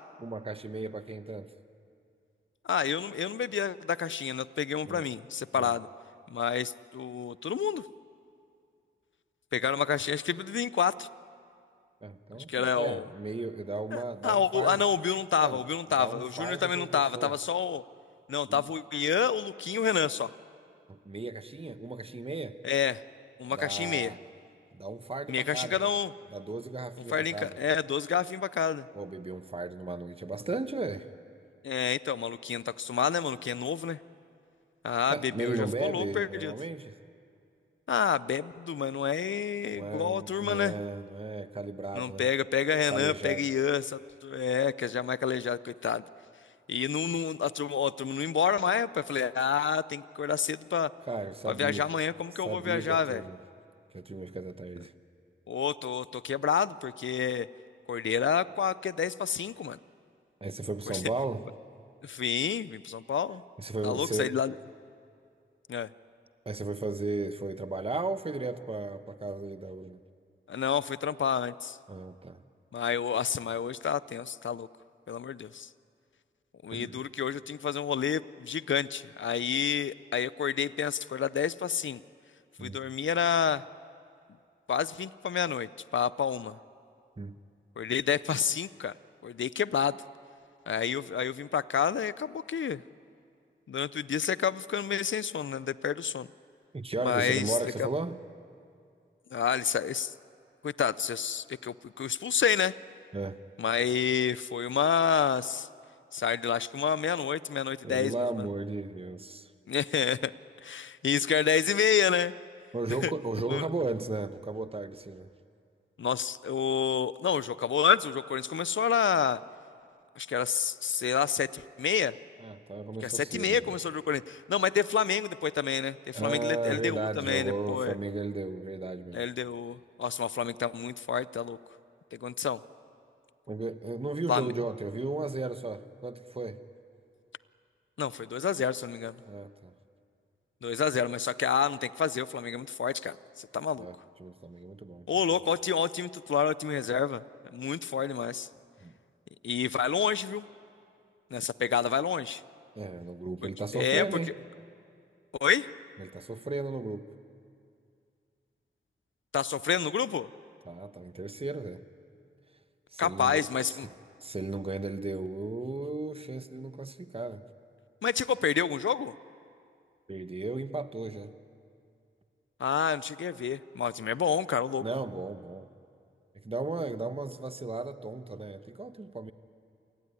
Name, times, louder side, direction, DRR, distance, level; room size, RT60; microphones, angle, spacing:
voice 1, 0.2-1.5 4.9-5.0 5.6-5.8 12.0-14.8 15.4-15.6 16.0-17.3 18.5-18.6 20.9-22.6 23.5-24.2 24.7-25.9 26.3-27.6 28.9-31.1 35.1-37.0 39.7-42.3 42.9-43.4 51.1-51.9 52.4-53.4 53.9-54.9 60.4-61.5 63.6-64.3 66.5-70.0 71.9-72.4 76.7-77.0 82.6-82.8 87.2-87.4 96.7-98.2 103.1-103.4 107.8-109.5 112.7-115.3 122.4-123.7 126.1-129.2 133.5-136.6 139.2-139.7 143.8-145.4 148.8-148.9 152.7-154.4 156.0-157.1 160.7-161.8 162.9-167.5 170.1-171.4 174.8-175.7 176.3-179.3, right 3 dB, 30° right, 11 dB, 1.0 m, -35 dB
voice 2, 2.7-5.9 6.3-7.8 9.5-11.1 12.4-13.1 13.9-17.8 18.3-20.3 22.6-23.0 23.4-24.1 25.3-26.1 27.1-28.9 31.6-34.0 34.8-36.5 37.9-40.7 41.9-46.0 46.7-50.9 51.5-53.2 55.5-57.5 57.9-59.8 60.9-61.0 62.0-63.4 63.8-64.5 65.7-65.9 70.5-71.8 72.7-74.7 75.1-75.7 76.6-82.0 82.6-83.6 84.7-86.6 87.8-88.9 89.2-90.0 90.7-92.8 93.7-96.3 97.0-97.9 99.3-100.1 100.6-102.7 103.6-105.7 106.1-108.5 109.7-110.3 110.6-112.3 113.0-113.1 113.5-113.7 116.0-119.4 120.2-122.1 123.0-127.9 129.1-131.6 132.1-132.6 134.3-134.5 138.0-139.2 140.6-143.9 145.1-147.2 147.5-148.5 149.4-150.4 151.3-152.4 153.7-154.1 155.4-155.7 159.3-160.3 163.0-163.9 168.0-169.1 172.6-174.8, left 7 dB, 80° left, 18 dB, 0.5 m, -29 dB
28.0 x 17.5 x 9.9 m, 2.4 s
cardioid pair, 40°, 19 cm